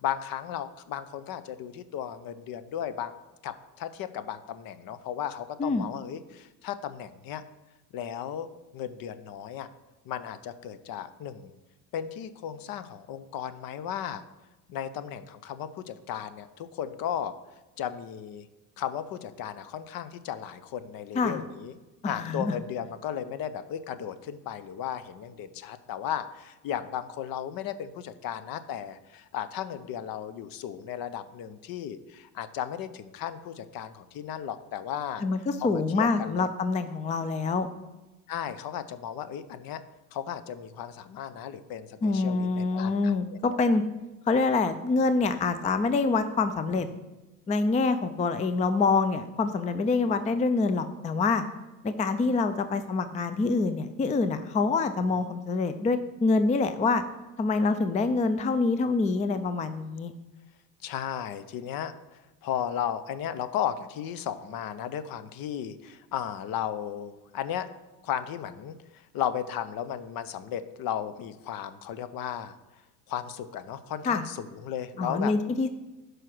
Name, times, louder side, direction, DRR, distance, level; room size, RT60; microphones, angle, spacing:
voice 1, 0.0-3.1 3.4-7.4 7.9-8.5 8.7-9.7 10.0-11.5 11.9-14.2 14.7-17.3 17.8-18.5 18.8-21.7 22.0-35.2 35.6-36.5 38.3-39.8 40.1-43.4 46.8-46.9 60.8-67.7 68.0-72.5 73.1-75.3, left 9 dB, 45° left, 13 dB, 0.8 m, -35 dB
voice 2, 22.0-22.5 35.2-37.7 42.0-43.8 44.3-46.9 47.5-51.4 51.8-57.0 57.4-60.1 74.1-74.2 75.0-75.7, left 3 dB, 15° left, 11 dB, 0.5 m, -26 dB
11.0 x 4.9 x 6.1 m, 1.1 s
hypercardioid pair, 75°, 50 cm